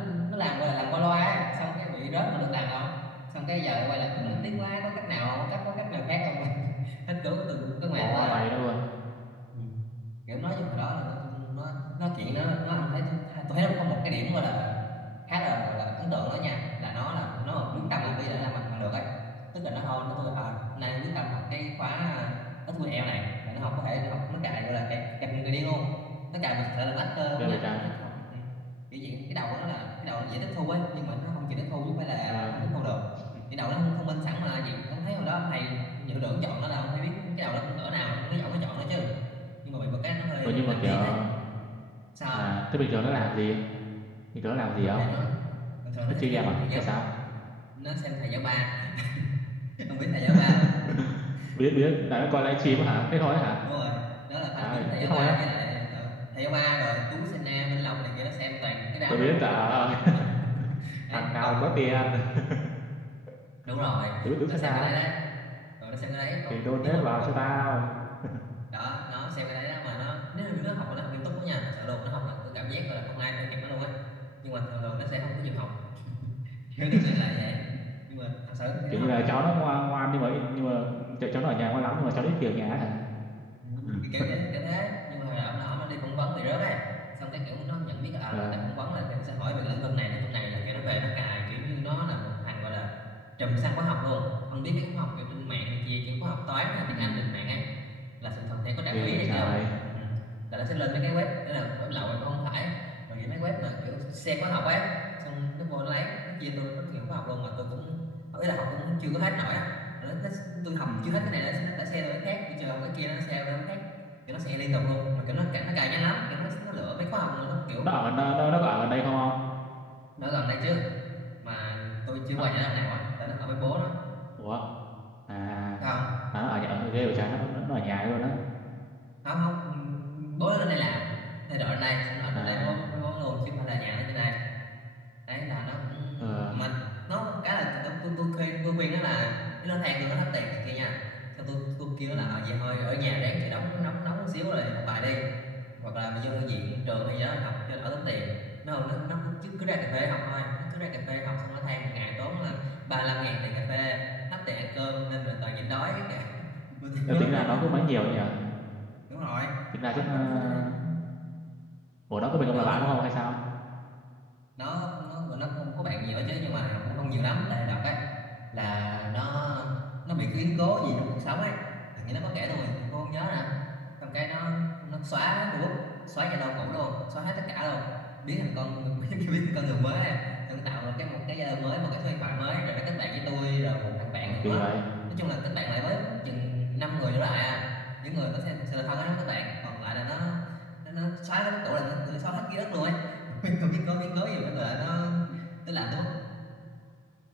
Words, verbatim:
nó làm gọi là làm qua loa, xong cái bị rớt mà được làm không, xong cái giờ quay lại cũng tiếc quá, có cách nào cách có cách nào khác không? Hết cửa từ cái ngoài đó vậy luôn. Kiểu nói chung là đó là nó nó chuyện nó nó anh thấy tôi thấy nó có một cái điểm gọi là khá là gọi là ấn tượng đó nha, là nó là nó quyết tâm là bây giờ làm bằng được ấy, tức là nó thôi nó tôi à nay quyết tâm học cái khóa ét quy eo này, là nó học có thể học nó cài gọi là cái cái người điên luôn, nó cài mình sẽ là master kiểu gì cái đầu đó là cái đầu dễ tiếp thu ấy, nhưng mà nó không chịu tiếp thu chứ phải là à. Không tiếp thu được, cái đầu nó không thông minh sẵn mà gì không thấy hồi đó thầy dự tưởng chọn nó đâu, không biết cái đầu nó cỡ nào nó chọn nó chọn nó chứ, nhưng mà bị một cái nó hơi nhưng mà kiểu sao à, thế bình thường nó làm gì bình thường nó làm gì không nó, nó chơi game à hay sao nó xem thầy giáo ba không biết thầy giáo ba biết biết là nó coi livestream hả cái thôi hả đúng rồi đó là à, thầy giáo ba với lại thầy giáo ba rồi Tú Sena Minh Lộc này kia nó xem toàn cái đó tôi biết là thằng nào có tiền đúng rồi Tú Tú Sena rồi nó xem cái đấy thì tôi nết vào cho tao đó nó xem cái đấy đó mà nó nếu như nó học nó học nghiêm túc đó nha, sợ luôn nó học là tôi cảm giác là không ai theo kịp nó luôn á, nhưng mà thường thường nó sẽ không có chịu học chứ đừng nên là vậy, nhưng mà thật sự kiểu như là cháu nó ngoan ngoan nhưng mà nhưng mà cháu nó ở nhà ngoan lắm nhưng mà cháu ít kiểu nhà hả kiểu thế kiểu thế nhưng mà hồi đó nó nó đi phỏng vấn bị rớt ấy, xong cái kiểu nó nhận biết là à phỏng vấn là sẽ hỏi về lĩnh vực này lĩnh vực này là kiểu nó về nó cài kiểu như nó là một thằng gọi là trùm sang khóa học luôn, không biết cái khóa học kiểu trên mạng này kia kiểu khóa học toán hay tiếng Anh trên mạng ấy là sự thật thể có đăng ký hay không, là nó sẽ lên mấy cái web đó là web lậu không phải, rồi những mấy web mà kiểu xem khóa học ấy, xong nó vô lấy nó chia tôi rất nhiều khóa học luôn mà tôi cũng ở là học cũng chưa có hết nổi á, nó tôi học chưa hết cái này nó đã xe tới cái khác, tôi chờ cái kia nó xe tới cái khác, thì nó xe liên tục luôn, mà kiểu nó nó cài nhanh lắm, kiểu nó nó lựa mấy khóa học nó kiểu nó ở nó nó ở gần đây không không? Nó ở gần đây chứ, mà tôi chưa qua nhà nào á, tại nó ở với bố nó. Ủa? À không à, nó ở nhà ở ghê rồi trái nó, nó ở nhà luôn đó không không bố nó lên đây làm thay đổi đây nó ở đây bố bố luôn chứ không phải là nhà nó trên đây đấy là nó cũng ừ. Mà nó cái là tôi tôi khuyên tôi khuyên nó là nó than tôi nó hết tiền này kia nha, xong tôi tôi kêu nó là về thôi ở nhà ráng thì đóng nóng nóng một xíu rồi học bài đi, hoặc là mình vô thư viện trường hay gì đó học cho nó ở tốn tiền, nó nó nó cứ, cứ ra cà phê học thôi, nó cứ ra cà phê học xong nó than một ngày tốn là ba mươi lăm ngàn tiền cà phê, hết tiền ăn cơm nên là toàn nhịn đói cái kìa. Tính ra nó cũng mấy nhiều nhỉ? Đúng rồi. Tính ra chắc uh... ủa nó có bên ông là bạn không hay sao? Nó nó nó không có bạn nhiều chứ nhưng mà cũng không nhiều lắm, tại đọc ấy là nó nó bị biến cố gì trong cuộc sống ấy, thằng nghĩ nó có kể thôi cô không nhớ nè, xong cái nó nó xóa Facebook, xóa Zalo cũ luôn, xóa hết tất cả luôn, biến thành con biến con người mới này, xong tạo một cái một cái Zalo mới, một cái số điện thoại mới, rồi nó kết bạn với tôi rồi một thằng bạn nữa. Nói chung là kết bạn lại với chừng năm người nữa lại à, những người có thể sẽ là thân với nó các bạn, còn lại là nó nó, nó xóa hết cũ là nó, nó xóa hết ký ức luôn ấy, không biết có biến cố gì nữa là nó nó làm tốt.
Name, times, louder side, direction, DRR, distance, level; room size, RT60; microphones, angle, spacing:
voice 1, 0.0-2.9 3.3-8.4 9.5-9.8 10.3-14.8 15.3-19.0 19.5-25.9 26.3-28.5 28.9-33.0 33.5-39.2 39.6-41.2 42.2-42.5 44.7-45.3 45.8-46.9 47.8-49.4 49.8-50.7 51.4-51.6 52.6-52.9 53.6-59.6 60.1-62.2 63.7-65.2 65.8-67.9 68.7-74.0 74.4-75.8 76.1-77.6 78.1-79.5 83.6-86.8 87.2-92.9 93.4-94.2 94.5-97.7 98.2-99.6 99.9-100.2 100.5-104.9 105.2-108.0 108.3-109.7 110.0-113.8 114.3-117.9 120.2-120.8 121.4-123.9 125.8-126.2 126.9-127.1 129.2-131.0 131.5-134.4 135.3-136.7 137.1-145.3 145.8-148.3 148.6-154.0 154.3-156.3 156.8-157.8 159.1-159.5 159.9-161.0 162.5-163.0 164.6-168.0 168.5-169.7 170.0-171.6 172.0-173.5 174.0-175.8 176.1-177.8 178.2-180.2 180.5-184.6 185.2-187.6 188.0-196.1, equal, 30° right, -1 dB, 1.4 m, -31 dB
voice 2, 4.2-4.7 8.0-8.8 11.7-12.0 17.7-17.9 27.4-27.8 32.3-32.6 40.4-41.4 42.3-43.6 44.3-45.1 46.2-46.6 46.9-47.1 50.3-51.2 51.5-53.6 54.6-55.5 59.1-60.3 60.6-60.7 61.1-62.6 63.3-63.4 64.2-64.9 66.5-68.0 68.2-68.4 76.9-77.0 78.7-83.0 83.8-84.0 84.3-84.4 88.3-88.6 96.9-97.3 98.9-99.7 110.9-111.2 117.8-119.4 124.4-124.7 125.3-125.8 126.3-128.4 132.3-132.7 136.2-136.6 142.1-142.4 157.1-158.5 159.7-160.8 162.1-163.4 184.2-184.8, equal, ahead, -3 dB, 0.6 m, -28 dB
8.8 x 7.5 x 6.2 m, 2.1 s
head